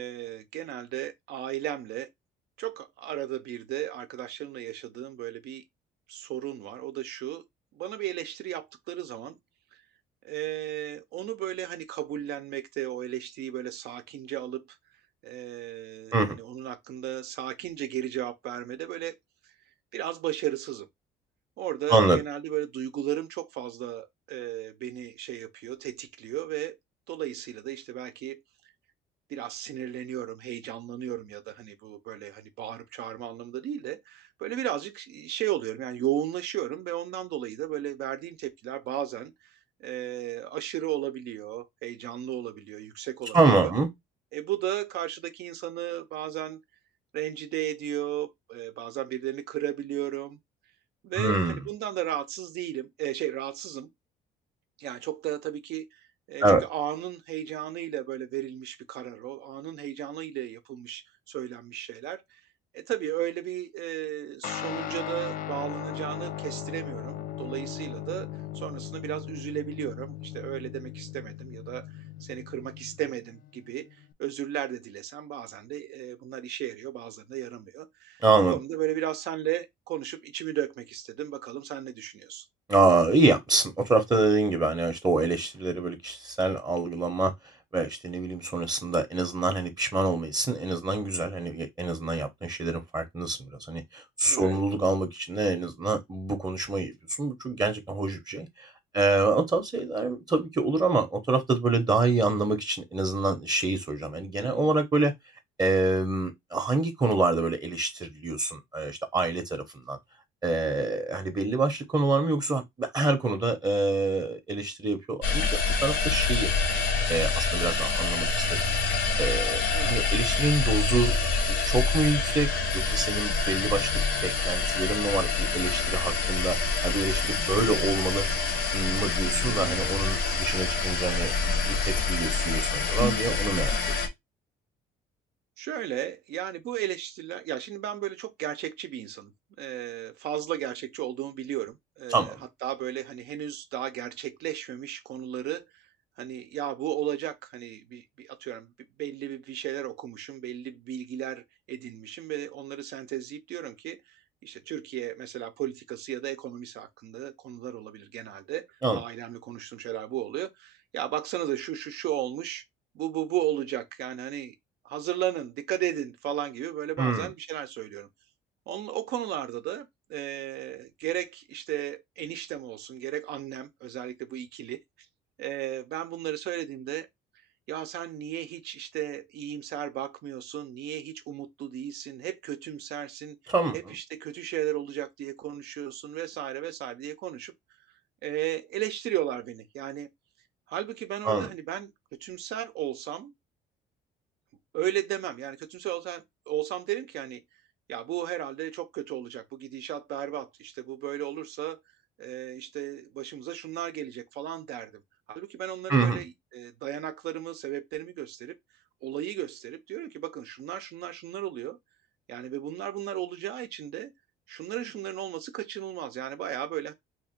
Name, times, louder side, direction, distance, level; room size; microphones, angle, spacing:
voice 1, 0.0-2.1 2.6-5.6 6.1-7.4 7.7-9.4 9.7-9.8 10.2-14.7 15.2-19.1 19.9-20.9 21.6-26.8 27.1-28.4 29.3-39.5 39.8-43.7 44.3-46.6 47.1-50.4 51.0-53.9 54.8-56.0 56.3-62.4 62.7-78.2 78.5-82.4 94.3-94.6 104.4-104.7 119.7-120.0 129.4-129.8 135.6-139.3 139.6-142.3 142.6-145.8 146.2-148.7 149.0-158.7 158.9-162.6 162.9-164.5 164.8-168.1 168.7-174.8 175.4-177.1 177.7-187.5 188.2-190.1 190.7-191.9 192.2-193.3 194.7-197.4 197.9-201.8 202.2-205.0 205.3-208.6 209.0-211.8 212.3-214.1 214.5-216.9, right 13 dB, 75° right, 0.7 m, -34 dB
voice 2, 43.3-43.9 51.2-51.6 56.4-56.6 78.2-78.6 82.7-87.3 87.7-105.1 105.6-110.0 110.4-115.5 115.8-116.5 117.1-118.6 119.2-121.1 121.5-122.5 122.7-126.6 126.8-128.2 128.7-133.8 142.1-142.4 158.8-159.0 167.0-167.3 183.5-183.8 191.2-191.5 205.9-206.2, right 3 dB, 25° right, 0.8 m, -26 dB
Guitar, 64.4-74.1, left 12 dB, 55° left, 0.4 m, -38 dB
sound 1, 115.2-134.1, left 4 dB, 80° left, 1.1 m, -26 dB
3.0 x 2.5 x 4.3 m
cardioid pair, 110°, 17 cm